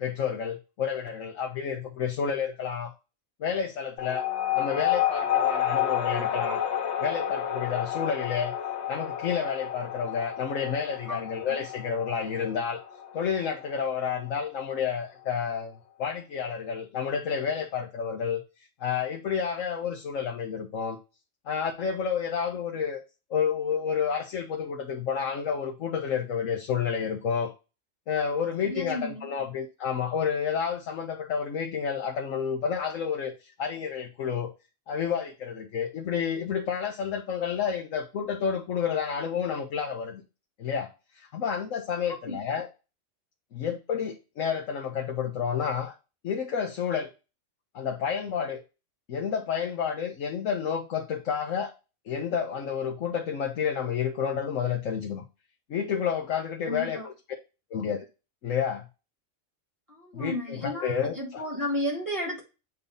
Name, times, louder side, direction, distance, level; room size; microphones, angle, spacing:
voice 1, 0.0-2.9 3.4-4.2 4.5-6.6 7.0-8.5 8.9-12.8 13.1-18.4 18.8-21.0 21.5-23.0 23.3-27.5 28.1-34.5 34.9-40.2 40.6-42.7 43.5-45.9 46.2-47.1 47.7-48.6 49.1-51.7 52.0-55.2 55.7-57.1 57.7-58.0 58.4-58.9 60.1-61.5, left 7 dB, 85° left, 1.2 m, -30 dB
sound 1, 4.0-14.9, left 10 dB, 60° left, 1.1 m, -30 dB
voice 2, 28.6-29.3 42.1-42.4 56.7-57.1 59.9-62.4, left 1 dB, 25° right, 2.0 m, -33 dB
8.2 x 2.8 x 5.3 m
omnidirectional pair, 1.3 m